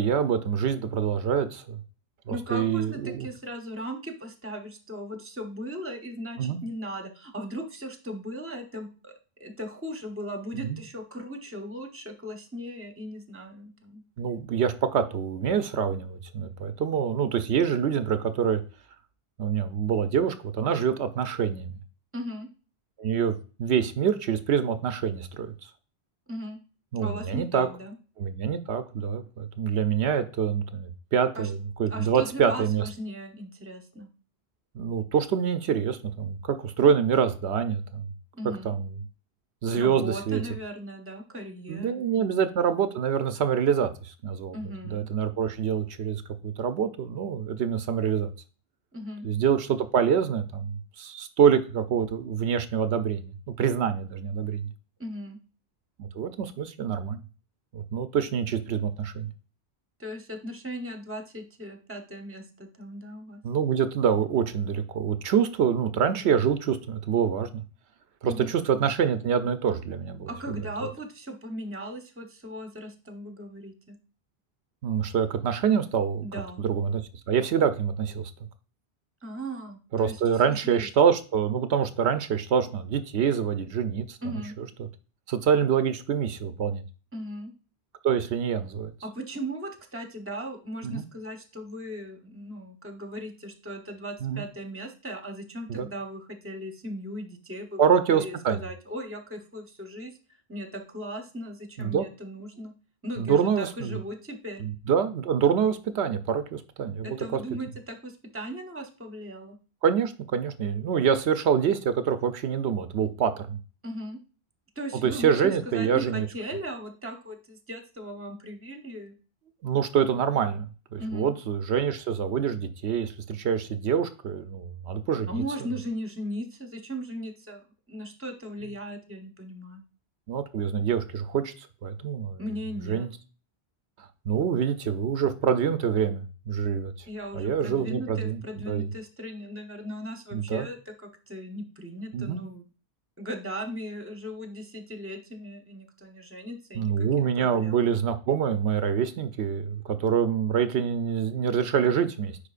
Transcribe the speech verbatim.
Я об этом, жизнь-то продолжается. Ну Просто как и можно такие сразу рамки поставить, что вот всё было и значит Мгм. не надо? А вдруг всё, что было, это, э, это хуже было, а будет Мгм. еще круче, лучше, класснее и не знаю там. Ну, я ж пока-то умею сравнивать, ну и поэтому, ну, то есть есть же люди, например, которые у меня была девушка, вот она живет отношениями. Мгм. У нее весь мир через призму отношений строится. Мгм. Ну, А у у вас меня не не так, так. да? У меня не так, да. Поэтому для меня это, ну, там, А ш пятое, какое-то а что двадцать для пятое вас место. важнее, интересно? Ну, то, что мне интересно, там, как устроено мироздание, там, как Мгм. там звезды Работа, светят. наверное, да, Да карьера? не обязательно работа, наверное, самореализация всё-таки назвал бы. Да, Мгм. это, наверно, проще делать через какую-то работу, но это именно самореализация. То Мгм. есть сделать что-то полезное, там, с с толикой какого-то внешнего одобрения, ну, признания, даже не одобрения. Мгм. Вот в этом смысле нормально. Вот, но точно не через призму отношений. То есть отношения двадцать пятое место там, да, у вас? Ну, где-то да, о очень далеко. Вот чувства, ну, вот раньше я жил чувствами, это было важно. Просто Мгм. чувства и отношения- это не одно и то же для меня было А всегда. Это когда вот вот всё поменялось вот с возрастом, вы говорите? М, что я к отношениям стал как-то Да. по-другому относиться? А я всегда к ним относился так. А, то есть Просто всю раньше я жизнь. считал, что ну, потому что раньше я считал, что надо детей заводить, жениться, там Мгм. еще что-то. Социально-биологическую миссию выполнять. Мгм. Кто, если не я, А называется. почему вот, кстати, да, можно Мгм. сказать, что вы, ну, как говорите, что это двадцать Мгм. пятое место, а зачем Да. тогда вы хотели семью и детей? Вы бы Пороки могли воспитания. сказать: "Ой, я кайфую всю жизнь, мне так классно, зачем мне Да. это нужно?" Многие же Дурное так и воспи живут теперь. да, д дурное воспитание, пороки воспитания. Я был Это так вы воспитан. думаете, так воспитание на вас повлияло? Конечно, конечно. И, ну, я совершал действия, о которых вообще не думал. Это был паттерн. Мгм. То Ну, есть то есть вы, все можно женятся, и сказать, я не женюсь, как бы. хотели, а вот так вот с детства вам привили? Ну, что это нормально. То есть Мгм. вот женишься, заводишь детей. Если встречаешься с девушкой, ну, надо А можно пожениться. же не жениться. Зачем жениться? На что это влияет, я не понимаю. Ну, откуда я знаю, девушке же хочется, поэтому Мне и нет. женится. Ну, видите, вы уже в продвинутое время живете, Я а уже я жил в продвинутая, в непродвинутое, да и продвинутой стране. Наверно, у нас вообще Да. это как-то не принято. Мгм. Ну, годами живут, десятилетиями, и никто не женится, и Ну, у никаких меня проблем. были знакомые, мои ровесники, которым родители не не разрешали жить вместе.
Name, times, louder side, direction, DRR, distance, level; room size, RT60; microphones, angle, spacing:
voice 1, 0.0-1.8 2.3-3.3 6.4-6.6 10.5-10.8 14.2-18.6 19.4-21.7 23.0-25.5 26.9-27.7 28.2-32.8 34.7-38.1 38.6-38.9 39.6-40.4 41.7-44.6 44.8-48.3 49.2-53.3 53.6-54.7 56.0-57.2 57.7-59.3 63.4-67.6 68.2-70.6 74.8-76.2 76.6-77.0 77.3-78.3 79.9-84.2 84.6-84.7 85.3-86.8 88.0-88.9 90.8-91.1 94.2-94.4 95.7-95.9 97.8-98.6 101.8-102.1 103.2-104.0 104.6-107.2 109.8-113.6 115.0-116.3 119.6-125.4 130.3-132.4 132.9-133.1 134.3-136.9 137.3-138.4 138.7-138.9 140.3-140.7 142.1-142.5 146.7-152.4, right 7 dB, 80° right, 10 dB, 0.9 m, -26 dB
voice 2, 2.3-9.1 9.4-14.0 22.1-22.5 26.3-26.6 27.0-28.0 31.4-31.5 31.9-34.1 38.4-38.7 39.7-42.3 44.5-45.1 48.9-49.3 55.0-55.4 60.0-63.4 68.2-68.5 70.3-74.0 76.2-76.6 79.2-80.2 80.5-80.9 84.2-84.5 87.1-87.5 89.0-97.8 98.1-100.1 100.5-102.7 103.0-104.6 107.0-109.6 113.8-114.2 114.8-119.2 121.0-121.3 125.3-129.8 132.4-133.1 137.1-142.7 143.2-147.1 147.4-147.8, equal, 15° right, 5 dB, 0.9 m, -37 dB
9.9 x 4.3 x 2.4 m, 0.36 s
omnidirectional pair, 1.1 m